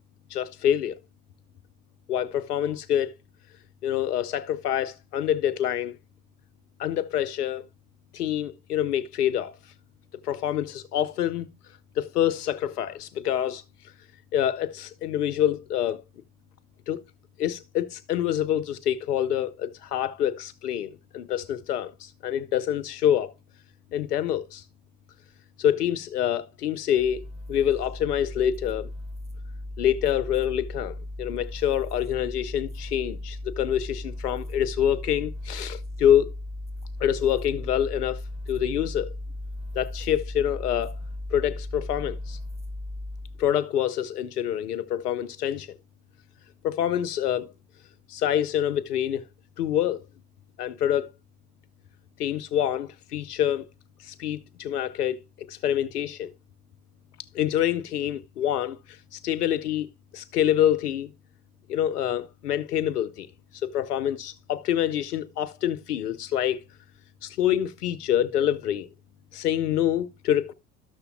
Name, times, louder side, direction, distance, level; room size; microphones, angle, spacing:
voice 1, 0.3-0.9 2.1-3.1 3.8-5.9 6.8-7.6 8.1-9.7 10.2-11.5 12.0-13.9 14.3-16.0 16.9-17.0 17.4-23.3 23.9-24.6 25.6-28.9 29.8-36.3 37.0-38.2 38.5-39.1 39.7-41.0 41.3-42.4 43.4-45.8 46.6-47.5 48.1-49.2 49.6-50.0 50.6-51.1 52.2-53.7 54.0-55.2 55.5-56.3 57.3-59.9 60.1-61.1 61.7-63.3 63.5-66.6 67.2-68.9 69.3-70.5, left 10 dB, 80° left, 0.6 m, -26 dB
sound 1, 26.9-43.5, left 1 dB, 15° right, 2.2 m, -36 dB
12.5 x 6.7 x 2.2 m
figure-of-eight pair, 70°, 46 cm